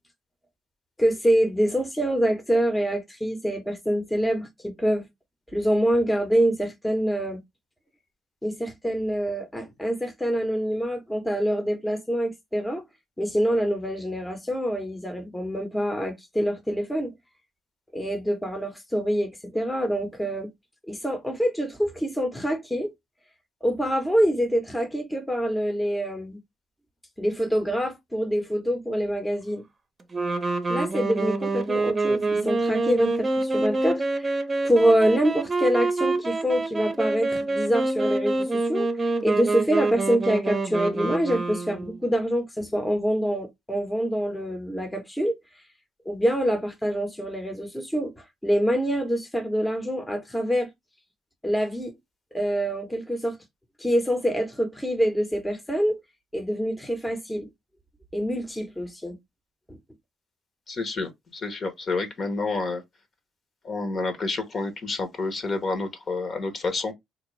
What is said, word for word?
Que c'est des anciens acteurs et actrices et personnes célèbres qui peuvent plus ou moins garder une certaine, euh, une certaine, euh, un un certain anonymat quant à leurs déplacements, et cetera. Mais sinon, la nouvelle génération, ils n'arriveront même pas à quitter leur téléphone et de par leur story, et cetera. Donc, euh, ils sont, en fait, je trouve qu'ils sont traqués. Auparavant, ils étaient traqués que par le- les, euh, les photographes pour des photos pour les magazines. Là, c'est devenu complètement autre chose. Ils sont traqués vingt-quatre heures sur vingt-quatre pour euh, n'importe quelle action qu'ils font qui va paraître bizarre sur les réseaux sociaux. Et de ce fait, la personne qui a capturé l'image, elle peut se faire beaucoup d'argent, que ce soit en vendant, en vendant le- la capsule ou bien en la partageant sur les réseaux sociaux. Les manières de se faire de l'argent à travers la vie, euh, en quelque sorte, qui est censée être privée de ces personnes, est devenue très facile et multiple aussi. C'est sûr, c'est sûr. C'est vrai que maintenant, euh, on a l'impression qu'on est tous un peu célèbres à notre, euh, à notre façon.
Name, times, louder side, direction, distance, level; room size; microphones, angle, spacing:
voice 1, 1.0-5.1 5.5-7.4 8.4-12.8 13.2-17.1 17.9-20.5 20.9-22.9 23.6-26.4 27.2-29.6 30.7-34.3 34.6-45.4 46.1-50.7 51.4-51.9 52.3-53.4 53.8-56.0 56.3-57.5 58.1-59.2 59.7-59.8, equal, 10° left, 0.9 m, -25 dB
Sax Alto - F minor, 30.1-42.0, right 3 dB, 30° right, 0.7 m, -26 dB
voice 2, 60.7-62.8 63.6-66.9, left 3 dB, 45° left, 1.0 m, -29 dB
3.8 x 2.6 x 3.1 m
cardioid pair, 90°, 0 cm